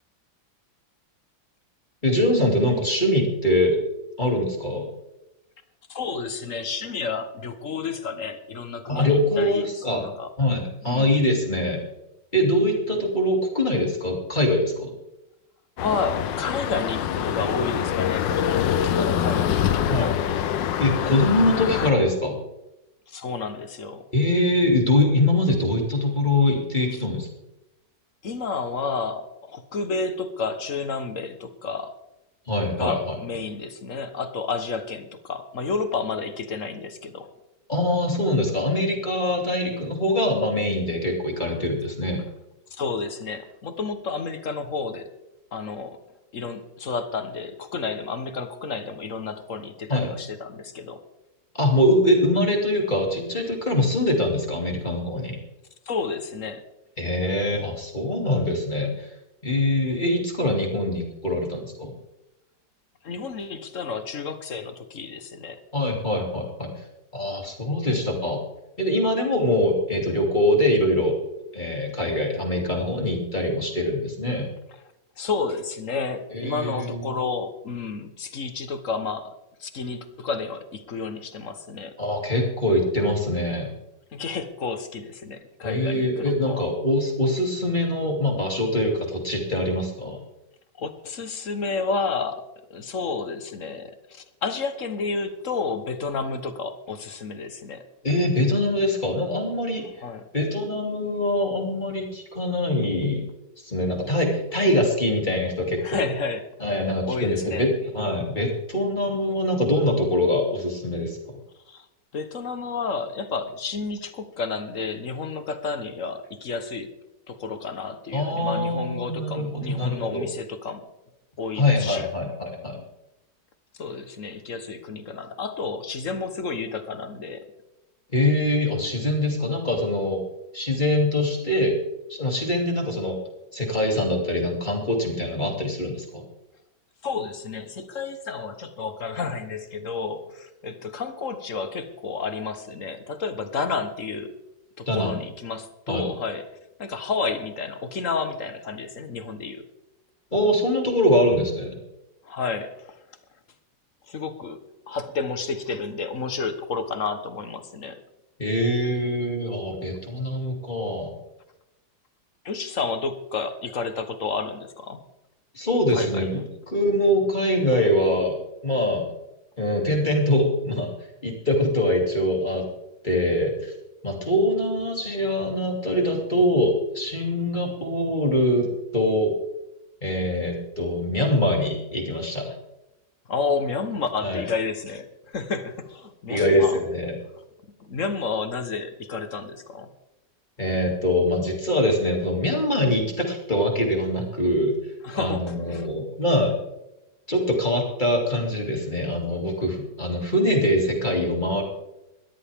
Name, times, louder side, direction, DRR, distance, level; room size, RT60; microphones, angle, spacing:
voice 1, 2.0-3.8 4.2-4.9 8.9-10.0 10.4-11.8 12.3-14.9 19.9-20.1 20.8-22.4 24.1-27.3 32.5-33.2 37.7-42.2 49.9-50.1 51.5-55.4 57.0-59.1 59.4-61.9 65.7-66.7 67.1-68.4 68.8-71.2 71.5-74.5 76.3-77.2 82.0-83.7 85.6-90.2 98.0-99.9 100.3-103.2 103.6-106.1 106.6-111.4 118.1-120.3 121.6-122.8 128.1-130.2 130.5-131.8 132.1-133.2 133.5-136.3 144.9-145.2 145.9-146.1 150.3-151.8 158.4-161.2 165.5-168.3 168.6-169.1 169.6-170.9 171.2-172.7 173.0-173.7 174.0-179.3 180.0-182.6 184.2-184.4 186.3-187.1 190.6-194.8 195.1-196.5 197.3-201.6, left 1 dB, 25° left, 1 dB, 3.0 m, -23 dB
voice 2, 5.9-10.3 10.8-11.1 15.8-20.4 23.1-24.1 28.2-31.9 32.8-37.3 42.7-45.1 45.5-46.0 46.3-51.0 55.9-56.6 63.0-65.6 75.2-79.3 79.6-82.0 84.1-86.6 90.8-92.4 92.7-97.8 100.0-100.3 105.8-106.4 107.1-107.7 111.7-111.9 112.1-116.9 117.3-120.9 121.4-122.1 123.7-127.5 137.0-144.4 144.8-146.5 146.8-149.7 152.2-153.0 154.1-154.6 154.9-158.0 162.4-165.0 165.9-166.3 183.3-186.8 187.8-189.9 195.0-195.9, left 4 dB, 45° left, 9 dB, 1.4 m, -31 dB
sound 1, 15.8-21.9, left 10 dB, 70° left, 1.4 m, -25 dB
20.5 x 13.5 x 3.6 m, 0.93 s
omnidirectional pair, 2.1 m